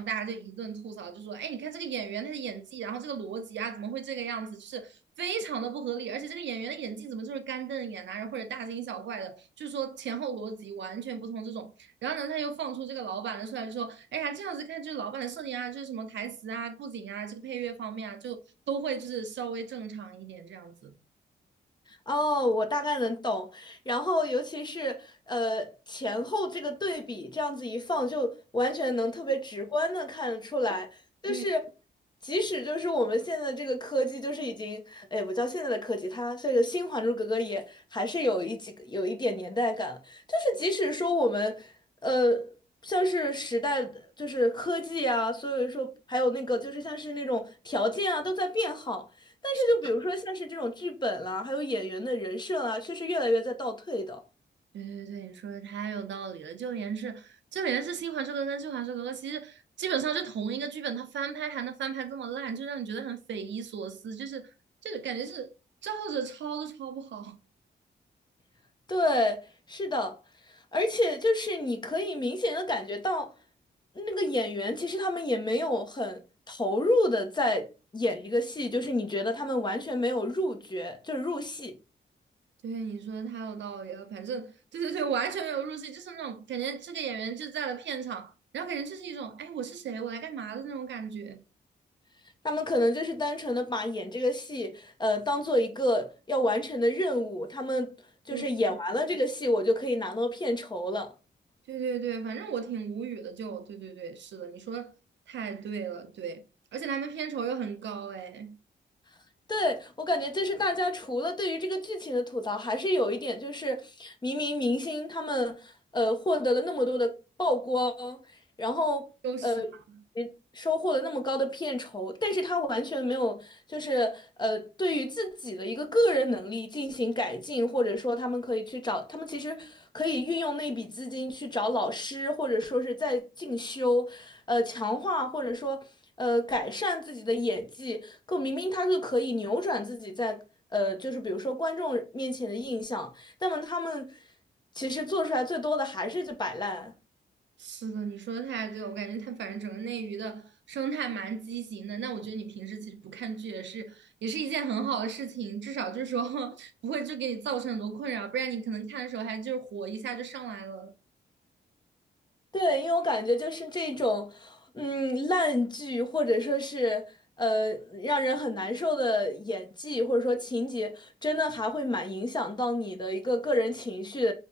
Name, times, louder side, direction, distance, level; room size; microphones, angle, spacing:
voice 1, 0.0-20.9 31.3-31.5 49.5-49.6 54.7-64.5 64.8-65.5 65.8-67.4 82.6-91.4 98.3-98.5 101.7-104.9 105.3-106.4 106.7-108.6 119.2-119.5 147.6-160.9, right 7 dB, 75° right, 0.6 m, -35 dB
voice 2, 22.1-30.9 31.2-31.7 32.2-41.7 42.0-42.5 42.8-49.1 49.4-54.2 68.9-69.4 69.7-70.2 70.7-73.3 73.9-77.7 77.9-81.7 92.4-97.9 98.3-101.1 109.5-118.2 118.6-119.1 119.4-119.7 120.1-135.9 136.2-140.4 140.7-144.1 144.8-146.9 162.5-174.3, left 1 dB, 25° left, 0.8 m, -29 dB
3.4 x 2.2 x 4.0 m
cardioid pair, 90°, 19 cm